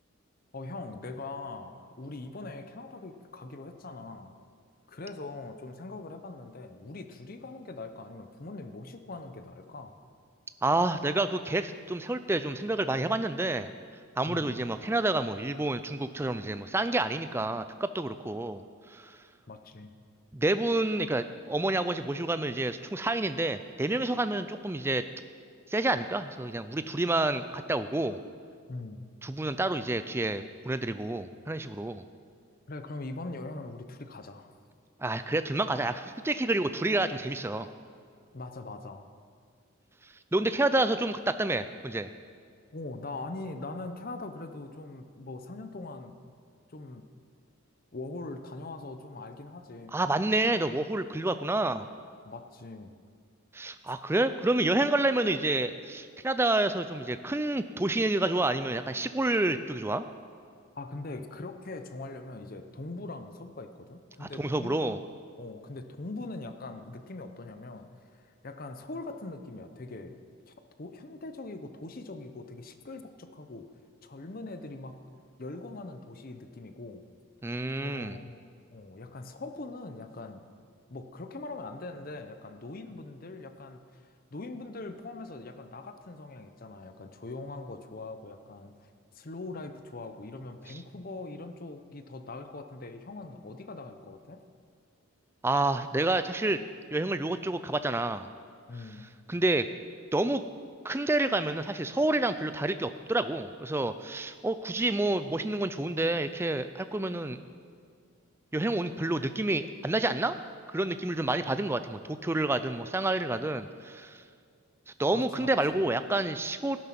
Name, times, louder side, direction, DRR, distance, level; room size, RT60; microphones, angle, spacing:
voice 1, 0.5-4.3 4.9-10.0 14.3-14.5 19.5-19.9 28.7-29.0 32.7-34.5 38.3-39.1 42.7-46.1 46.7-47.1 47.9-49.9 52.2-53.0 60.7-65.0 65.4-70.2 70.5-73.7 74.0-75.0 75.4-77.1 77.8-78.5 78.7-80.5 80.9-88.9 89.1-94.4 98.7-99.1 115.1-115.8, left 2 dB, 40° left, 8 dB, 0.7 m, -42 dB
voice 2, 10.6-13.7 14.2-18.6 18.9-19.1 20.3-25.0 25.7-27.4 27.7-28.2 29.2-32.0 35.0-37.7 40.3-42.1 49.9-51.9 53.5-60.0 64.2-65.0 77.4-78.2 90.7-90.8 95.4-96.6 96.9-98.3 99.3-99.7 100.1-100.4 100.8-107.4 108.5-110.4 110.7-114.2 115.0-116.8, right 2 dB, 10° right, 11 dB, 0.4 m, -29 dB
13.0 x 11.0 x 5.9 m, 2.1 s
head